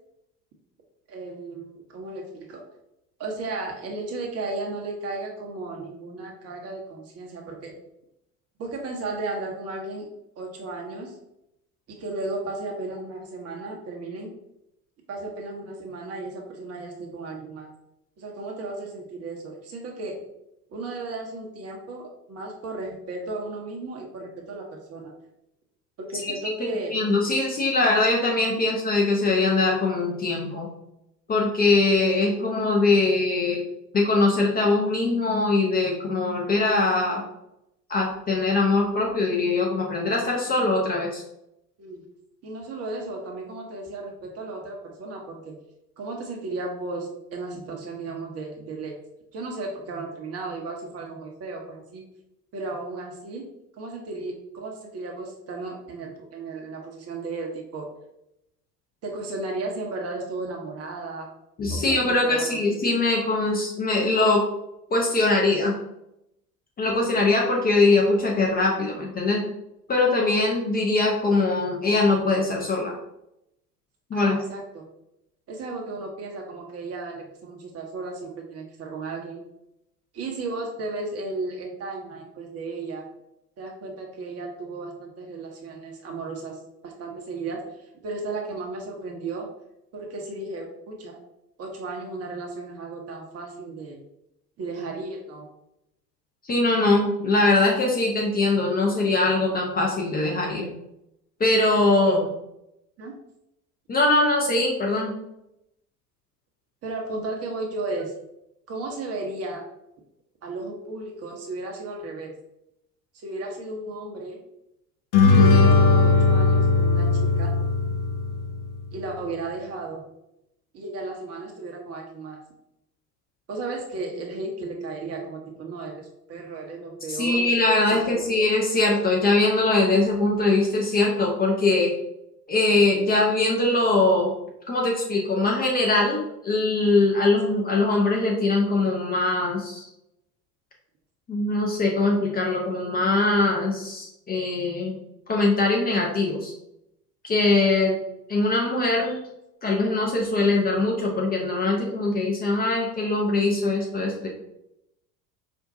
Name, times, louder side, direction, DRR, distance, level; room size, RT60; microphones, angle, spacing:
voice 1, 1.1-2.6 3.2-7.7 8.6-10.1 10.4-11.2 11.9-14.3 15.1-17.7 18.2-20.2 20.7-25.1 26.0-27.0 28.5-28.7 41.8-42.0 42.4-45.6 46.0-48.9 49.3-52.1 52.5-53.4 53.8-57.9 59.0-61.3 61.7-63.2 74.1-74.8 75.5-79.4 80.1-83.1 83.6-87.6 88.0-89.5 89.9-91.2 91.6-94.0 94.6-95.4 102.0-102.2 103.0-103.1 106.8-108.1 108.7-109.6 110.4-112.3 113.2-114.4 115.4-117.6 118.9-120.0 120.7-122.4 123.5-127.5 127.9-128.4 150.4-150.5, right 3 dB, 30° right, 0 dB, 0.7 m, -34 dB
voice 2, 26.9-30.7 31.3-33.6 33.9-37.2 37.9-41.2 61.6-64.4 64.9-65.7 66.8-69.4 69.9-72.9 74.1-74.4 96.5-100.7 101.4-102.2 103.9-105.1 127.1-131.9 132.5-134.3 134.7-139.9 141.3-145.0 145.3-146.5 147.2-147.9 148.3-149.2 149.6-154.3, left 2 dB, 20° left, -2 dB, 0.6 m, -22 dB
sound 1, 115.1-118.7, left 4 dB, 50° left, 0.8 m, -18 dB
5.1 x 2.2 x 2.7 m, 0.84 s
figure-of-eight pair, 70°, 49 cm